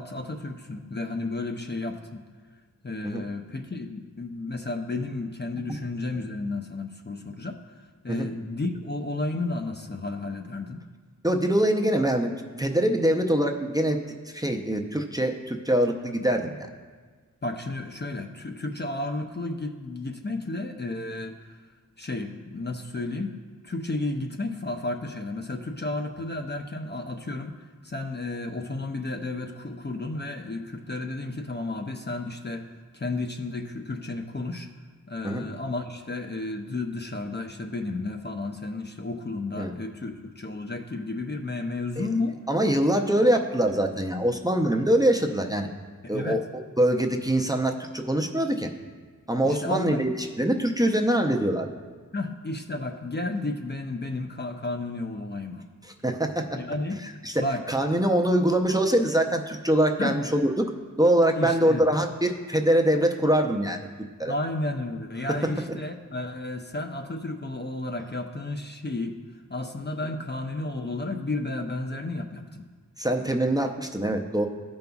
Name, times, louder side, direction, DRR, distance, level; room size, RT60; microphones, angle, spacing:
voice 1, 0.0-2.2 2.8-7.6 8.0-10.8 17.4-21.6 22.0-23.4 23.6-27.5 27.8-32.7 32.9-34.7 35.1-42.4 46.0-46.4 49.4-50.0 52.1-55.6 56.5-57.0 57.4-57.7 60.0-60.2 61.4-61.8 64.3-69.2 69.5-72.6, left 2 dB, 35° left, 3 dB, 0.6 m, -32 dB
voice 2, 11.2-12.3 12.6-14.0 14.3-16.7 35.2-35.5 39.6-39.7 42.0-42.1 42.5-45.7 46.1-46.4 46.8-48.7 49.3-51.7 55.8-56.6 57.0-60.7 61.0-63.9 64.2-64.3 65.3-65.4 73.0-74.5, right 1 dB, 10° right, 3 dB, 0.6 m, -24 dB
14.5 x 5.3 x 2.3 m, 1.5 s
wide cardioid pair, 55°, 32 cm